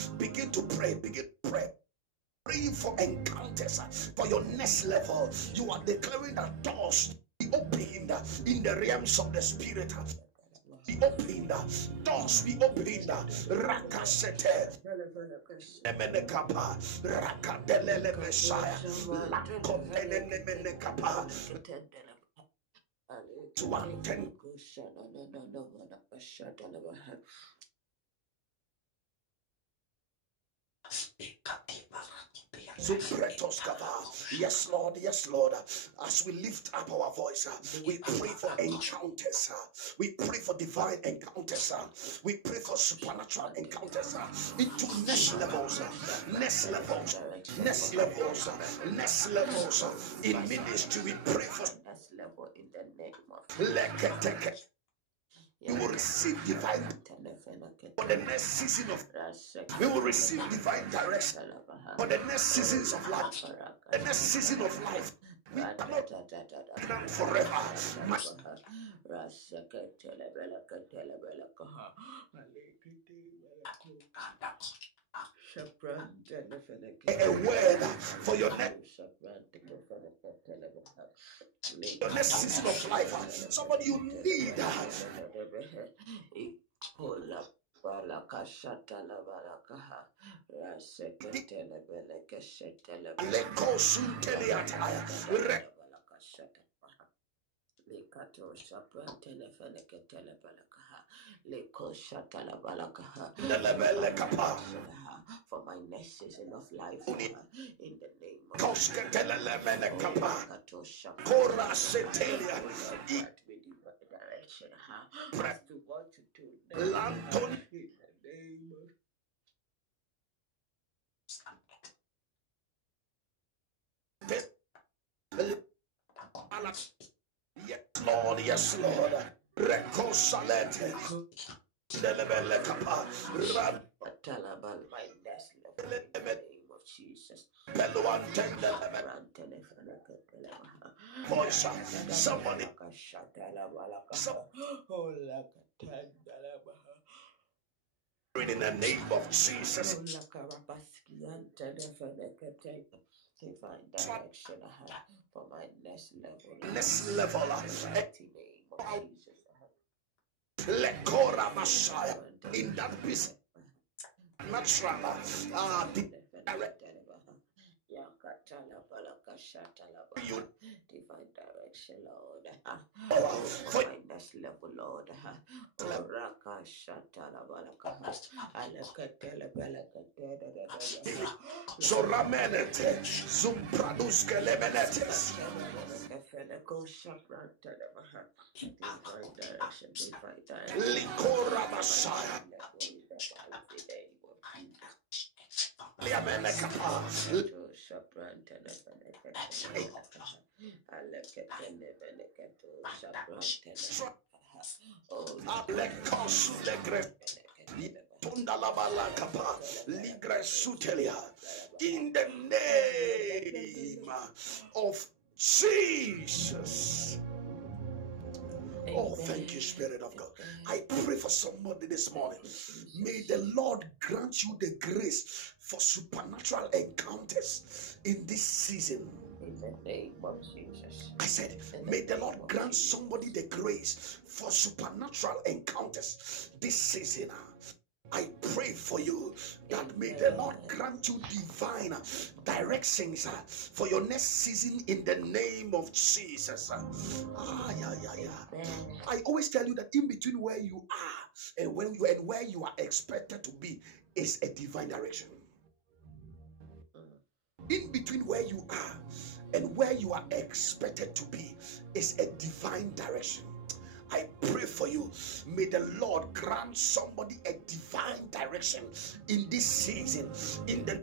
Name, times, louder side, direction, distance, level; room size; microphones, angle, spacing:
voice 1, 0.0-1.7 2.5-7.1 7.4-10.1 10.9-14.8 15.8-21.6 23.6-24.3 32.8-47.1 47.5-51.7 53.5-54.5 55.7-56.9 58.0-59.0 59.7-61.3 62.0-63.2 63.9-65.1 65.5-66.0 66.8-68.2 77.1-78.7 82.0-85.2 91.2-91.4 93.2-95.6 103.4-104.9 107.1-107.3 108.5-110.4 111.2-113.2 115.3-115.5 116.7-117.6 124.2-124.4 125.3-125.6 126.5-126.7 127.6-129.3 129.6-131.1 131.9-133.8 135.8-136.3 137.7-139.0 141.2-142.6 144.1-144.3 148.3-149.9 154.0-154.2 156.6-158.0 158.8-159.0 160.6-162.1 162.4-163.3 164.4-166.0 166.5-166.7 170.2-170.4 173.1-173.8 175.8-176.0 181.1-181.3 181.8-186.1 190.7-192.4 196.0-197.4 199.6-199.8 203.9-204.1 205.4-207.0 207.7-207.9 208.2-215.1 215.4-229.7 230.3-230.4 230.8-237.5 238.0-255.4 256.0-256.8 257.6-271.0, right 8 dB, 65° right, 0.5 m, -32 dB
voice 2, 3.9-4.6 4.9-6.0 7.8-8.3 10.5-10.9 12.2-16.3 17.4-17.5 17.8-20.2 20.5-21.4 21.6-22.2 23.1-27.6 37.6-38.6 42.9-54.2 55.3-74.0 75.4-77.3 77.7-83.8 84.1-86.6 87.0-87.5 87.7-95.7 96.1-96.9 97.9-118.9 130.0-130.1 130.8-131.2 132.7-132.8 134.0-137.7 138.0-147.4 149.7-152.8 153.1-158.0 158.3-159.2 159.5-159.7 161.2-163.0 163.6-163.7 164.2-166.5 166.8-182.9 185.1-188.5 188.8-194.8 196.8-200.2 200.6-203.9 204.4-207.3 207.8-208.3 208.6-214.2 214.5-214.8 216.1-216.2 218.8-220.8 222.1-223.4 229.4-231.1 231.7-233.0 239.7-240.8 241.2-241.3 241.8-241.9 247.7-247.8 248.2-249.1 256.9-257.2, right 6 dB, 85° right, 1.1 m, -46 dB
voice 3, 30.8-33.1 33.6-34.6 38.0-38.9 41.5-41.7 42.6-42.9 44.7-45.3 49.5-49.6 54.1-54.2 60.4-60.5 63.2-63.4 68.2-68.3 73.6-73.7 74.1-74.8 75.1-75.3 81.8-82.8 121.3-121.4 126.2-126.5 126.7-126.9 131.0-131.1 131.9-132.0 133.2-133.6 138.7-138.8 140.5-140.6 148.8-148.9 150.1-150.2 154.9-155.0 178.0-178.5 178.8-178.9 180.7-181.3 181.7-181.9 183.0-183.2 188.5-190.0 192.1-192.2 193.2-193.3 194.4-196.1 196.5-197.3 199.3-200.3 201.5-201.7 202.8-203.9 204.6-204.7 205.2-205.3, left 4 dB, 35° left, 0.8 m, -41 dB
3.2 x 2.5 x 2.6 m
omnidirectional pair, 1.4 m